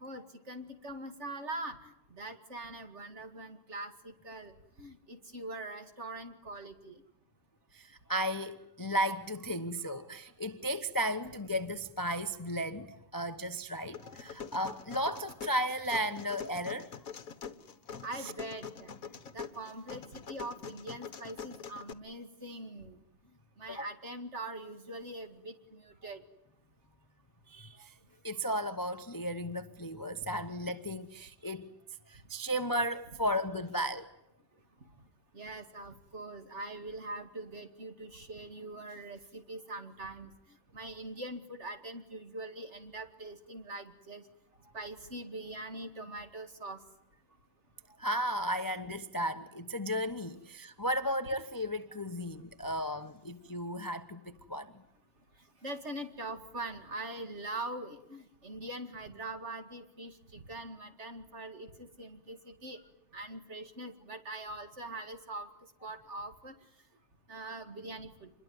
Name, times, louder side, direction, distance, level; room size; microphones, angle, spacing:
voice 1, 0.0-7.0 18.0-18.9 19.3-23.0 23.6-26.2 35.3-40.3 40.7-44.2 44.7-46.8 55.6-62.8 63.1-65.5 65.8-66.6 67.3-68.3, right 2 dB, 35° right, 2.4 m, -43 dB
voice 2, 7.7-16.9 18.2-18.3 23.7-23.8 27.5-27.9 28.2-31.7 32.1-34.1 48.0-54.7, equal, 15° left, 0.7 m, -34 dB
sound 1, 13.9-21.9, left 6 dB, 50° left, 1.6 m, -45 dB
27.0 x 21.5 x 9.6 m
omnidirectional pair, 2.1 m